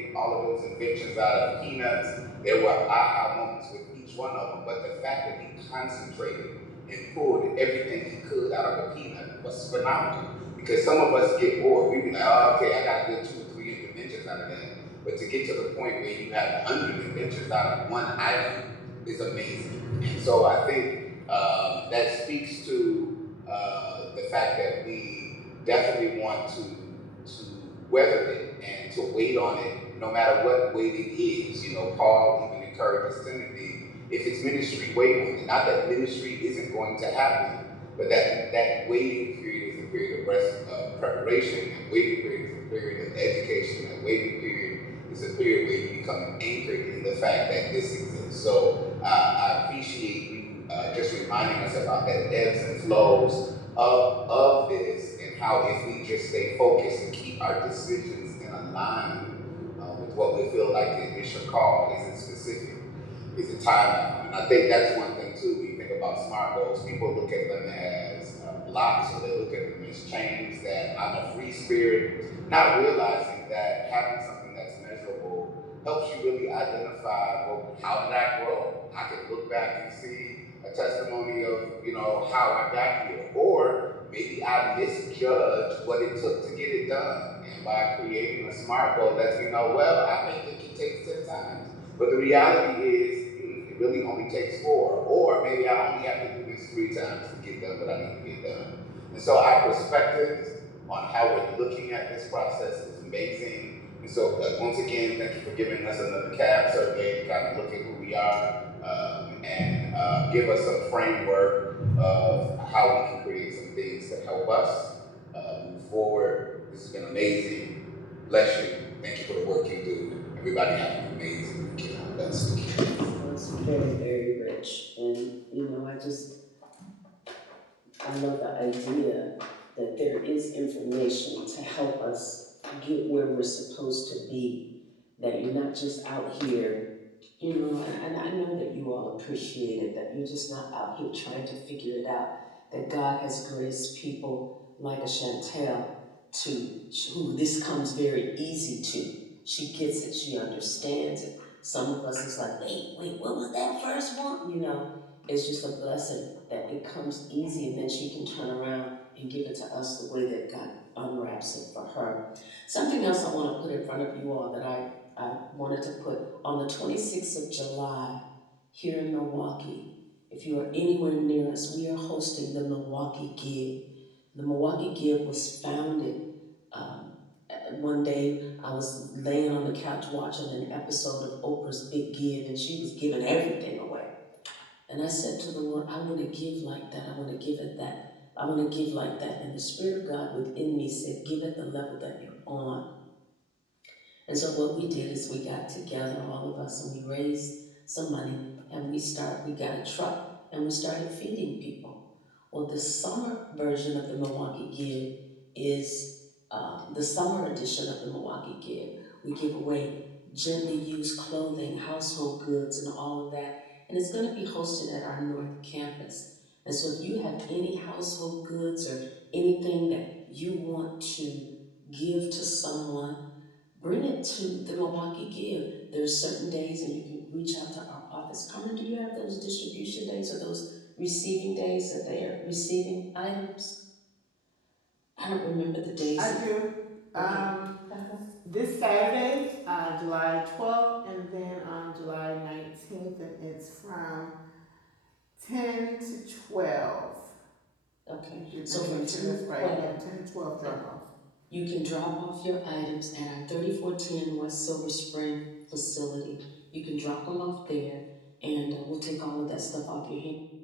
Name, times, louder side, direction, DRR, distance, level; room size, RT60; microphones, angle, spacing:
voice 1, 0.0-122.8 123.5-123.9, equal, 5° left, -6 dB, 3.2 m, -27 dB
voice 2, 122.7-126.3 126.8-126.9 127.3-127.6 127.9-134.6 135.2-136.8 137.4-142.4 142.7-144.4 144.8-145.8 146.3-149.1 149.4-154.8 155.2-158.9 159.1-164.9 165.2-168.2 168.7-169.8 170.3-173.8 174.3-176.1 176.7-177.1 177.5-184.1 184.4-187.9 188.3-192.8 194.0-197.5 197.9-198.4 198.7-200.1 200.5-201.9 202.5-205.1 205.5-206.0 206.5-209.9 210.2-216.2 216.7-219.1 219.3-220.0 220.3-221.4 221.9-223.2 223.8-225.6 225.9-230.6 231.0-233.7 235.2-236.4 237.1-237.4 237.9-238.3 239.6-239.7 248.1-249.9 250.6-250.8 251.5-255.4 255.7-256.5 256.7-258.0 258.4-260.3, right 1 dB, 30° left, -3 dB, 5.9 m, -32 dB
voice 3, 236.2-236.7 237.1-237.7 238.5-243.5 243.8-244.3 245.4-246.0 246.5-247.1 248.3-249.0 249.2-249.6 250.1-251.0, right 1 dB, 25° right, -4 dB, 2.9 m, -31 dB
23.5 x 13.5 x 3.2 m, 0.98 s
head